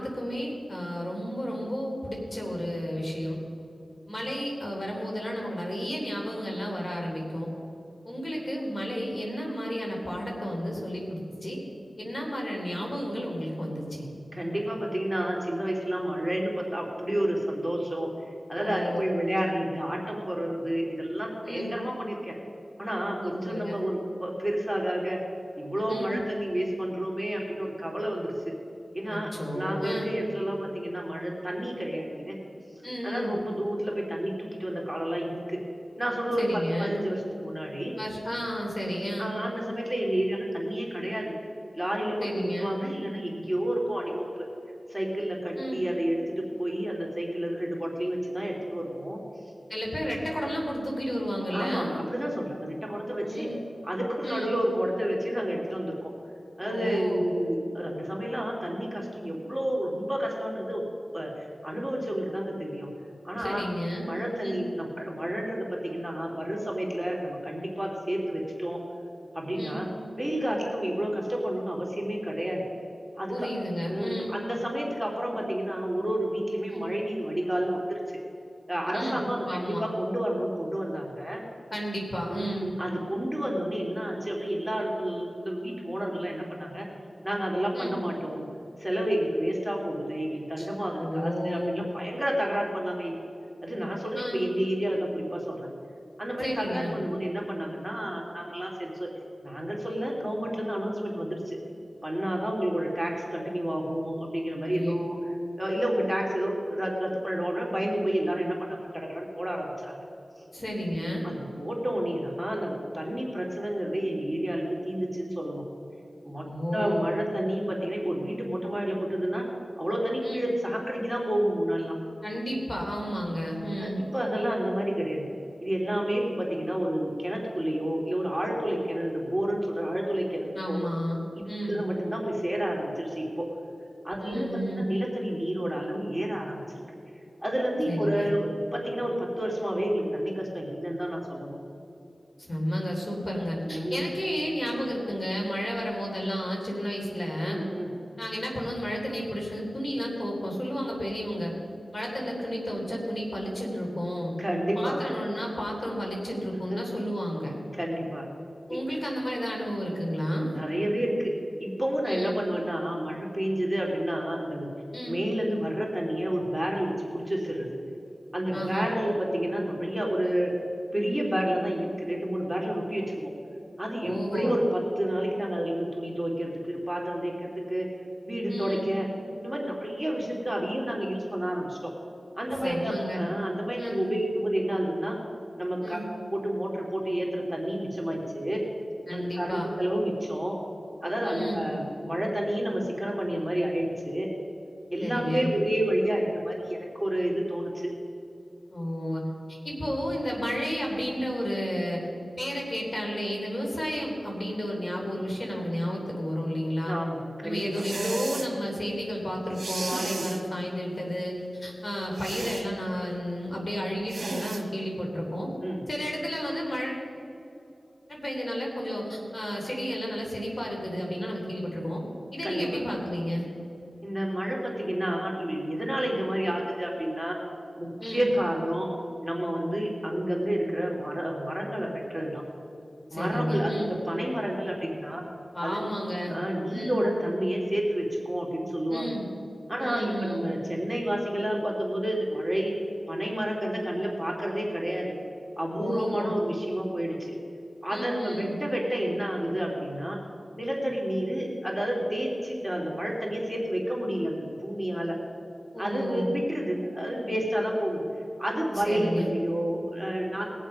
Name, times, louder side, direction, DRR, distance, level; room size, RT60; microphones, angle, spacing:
voice 1, 0.0-3.4 4.1-7.5 8.0-11.6 12.0-14.1 18.6-19.1 21.4-21.7 23.2-23.9 25.9-26.1 29.1-30.1 32.8-33.4 36.4-37.0 38.0-39.3 42.2-42.7 45.5-45.8 49.7-52.0 53.2-53.5 54.2-54.5 56.7-57.2 63.4-64.1 64.4-64.6 69.5-69.8 73.3-74.3 76.7-76.8 78.9-79.8 81.7-82.7 87.7-87.9 90.6-90.7 91.0-91.8 94.1-94.4 96.4-96.9 104.7-104.9 110.5-111.3 116.4-117.0 120.2-120.4 122.2-124.0 130.6-131.2 131.5-131.8 134.2-134.8 137.9-138.3 142.4-147.6 148.2-151.5 151.9-154.3 154.7-157.5 158.7-160.6 162.0-162.4 164.9-165.2 168.5-168.9 174.0-174.5 178.5-178.9 182.5-183.2 183.8-184.1 185.8-186.0 189.1-189.7 191.2-191.6 195.0-195.5 198.7-199.2 199.5-202.0 202.4-206.9 207.4-215.5 215.9-217.1 218.1-222.0 222.3-223.4 228.0-228.3 233.1-233.9 235.5-236.3 236.7-237.0 238.9-239.3 239.7-240.5 245.8-246.3 247.9-248.6 255.7-256.3 258.7-259.3, equal, 50° left, -1 dB, 3.3 m, -32 dB
voice 2, 14.3-18.1 18.5-22.3 22.8-25.2 25.6-28.3 28.9-32.4 33.0-35.6 36.0-38.0 39.2-41.4 41.7-44.3 44.9-49.2 51.5-53.5 53.8-56.1 56.6-60.8 61.1-62.9 63.2-63.6 64.0-68.8 69.3-69.9 70.2-72.7 73.2-73.6 73.9-78.0 78.7-81.4 82.3-86.9 87.2-88.5 88.8-93.2 93.6-95.7 96.2-99.1 99.4-101.6 102.0-105.2 105.6-110.0 110.4-110.5 111.2-115.6 116.2-119.5 119.8-122.0 123.8-125.3 125.6-130.8 131.6-133.5 134.0-136.8 137.4-141.5 143.6-144.1 147.5-147.9 154.4-155.0 156.7-156.8 157.7-158.3 158.7-158.8 160.3-164.7 165.1-167.7 168.3-170.6 170.9-173.3 173.8-177.9 178.2-179.1 179.4-181.9 182.4-185.2 185.6-186.0 186.3-188.6 189.1-190.6 191.0-194.3 194.9-197.9 206.9-207.9 209.8-210.4 215.6-215.8 222.4-222.8 224.0-227.4 227.8-232.4 233.1-235.3 235.6-235.9 236.2-239.2 239.7-242.8 243.1-245.1 245.6-247.4 247.8-250.2 250.5-255.1 255.8-258.0 258.4-260.5, equal, 5° right, -2 dB, 2.8 m, -30 dB
sound 1, 207.7-208.5 209.5-210.4 212.2-212.7 214.1-214.6, right 3 dB, 70° right, 1.2 m, -34 dB
20.5 x 7.4 x 5.5 m, 2.7 s
cardioid pair, 45°, 0 cm